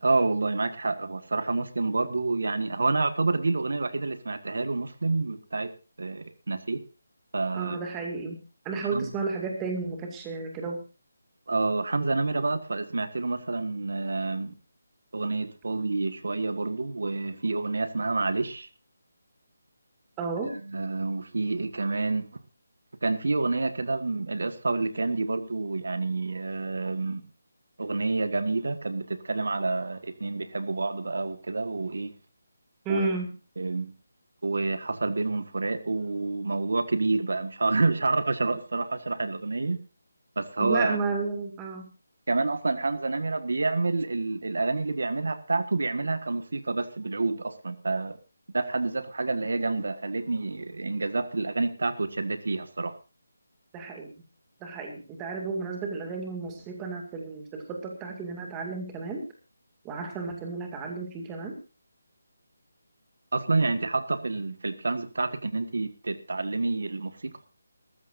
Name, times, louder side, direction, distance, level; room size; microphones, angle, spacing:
voice 1, 0.0-5.7 6.0-6.8 7.3-7.8 8.9-9.1 11.5-14.5 15.1-18.7 20.5-22.3 23.0-27.2 27.8-32.1 32.9-33.1 33.6-33.9 34.4-39.8 40.3-41.0 42.3-48.2 48.5-53.0 63.3-67.4, right 3 dB, 75° right, 1.5 m, -28 dB
voice 2, 7.5-8.4 8.6-10.8 20.2-20.5 32.8-33.3 40.6-41.9 53.7-54.1 54.6-59.2 59.8-61.6, right 4 dB, 10° right, 2.3 m, -33 dB
19.5 x 14.5 x 2.6 m
figure-of-eight pair, 170°, 0 cm